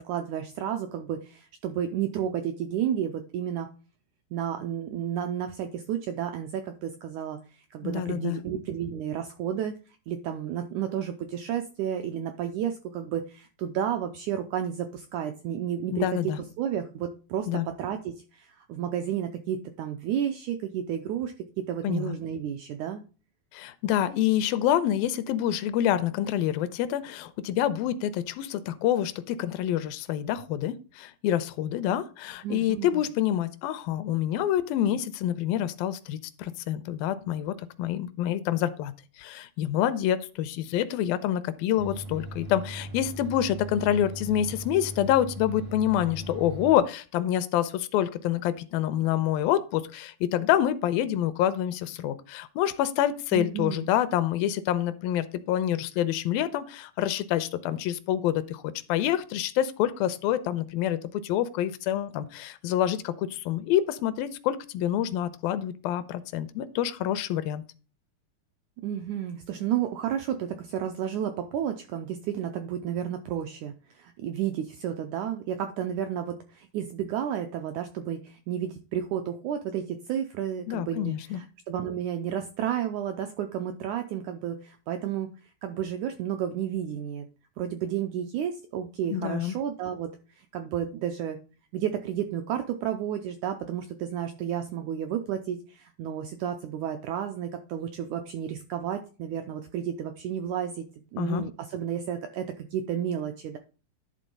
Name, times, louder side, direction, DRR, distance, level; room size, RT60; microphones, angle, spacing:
voice 1, 0.0-3.7 4.3-9.7 10.1-21.3 21.7-23.0 32.4-33.1 53.3-53.9 68.8-85.3 85.6-87.3 87.6-91.4 91.7-100.8 101.1-103.6, right 9 dB, 90° right, 7 dB, 1.7 m, -32 dB
voice 2, 7.8-8.4 15.9-16.4 17.5-17.7 21.8-22.1 23.5-38.9 39.2-58.6 58.9-67.6 80.7-81.4 89.1-89.5 101.2-101.4, left 11 dB, 85° left, 14 dB, 2.4 m, -27 dB
coffee vending machine, 41.8-46.7, right 1 dB, 70° right, 0.5 m, -39 dB
11.5 x 3.8 x 5.3 m, 0.35 s
omnidirectional pair, 4.3 m